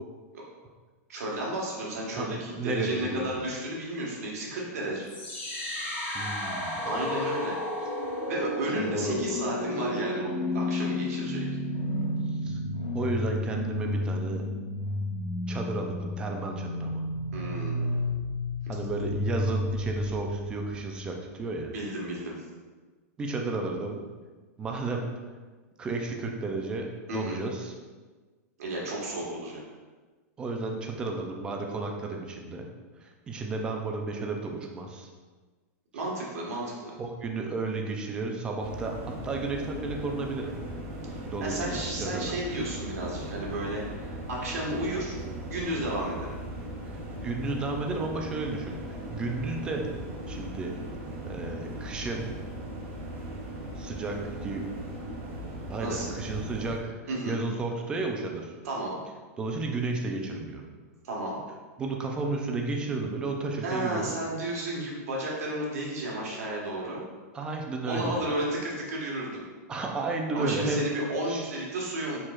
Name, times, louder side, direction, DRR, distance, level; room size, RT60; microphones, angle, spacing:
voice 1, 1.1-5.1 6.8-7.5 8.3-11.4 17.3-18.0 21.7-22.3 27.1-27.4 28.6-29.6 35.9-36.9 41.4-45.2 45.5-46.3 55.8-56.1 57.1-57.4 58.6-59.0 61.0-61.4 63.6-67.0 67.9-69.3 70.3-72.2, right 1 dB, 75° right, -3 dB, 1.5 m, -32 dB
voice 2, 2.1-3.3 6.1-6.8 8.8-9.5 12.3-12.6 12.9-14.4 15.5-17.0 18.7-21.7 23.2-24.0 24.6-25.1 25.8-26.9 27.1-27.7 30.4-32.6 33.0-35.1 37.0-40.6 41.3-42.4 46.9-47.0 47.2-49.9 50.3-50.7 51.3-52.3 53.8-54.6 55.7-57.0 57.3-58.5 59.4-60.6 61.8-64.2 67.3-68.2 69.7-70.9 71.3-71.6, right 3 dB, 10° right, 2 dB, 0.4 m, -33 dB
sound 1, 5.1-21.1, left 1 dB, 15° left, 1.0 m, -32 dB
sound 2, 38.6-56.8, right 1 dB, 30° right, 0.9 m, -38 dB
4.6 x 4.4 x 2.4 m, 1.4 s
supercardioid pair, 170°, 8 cm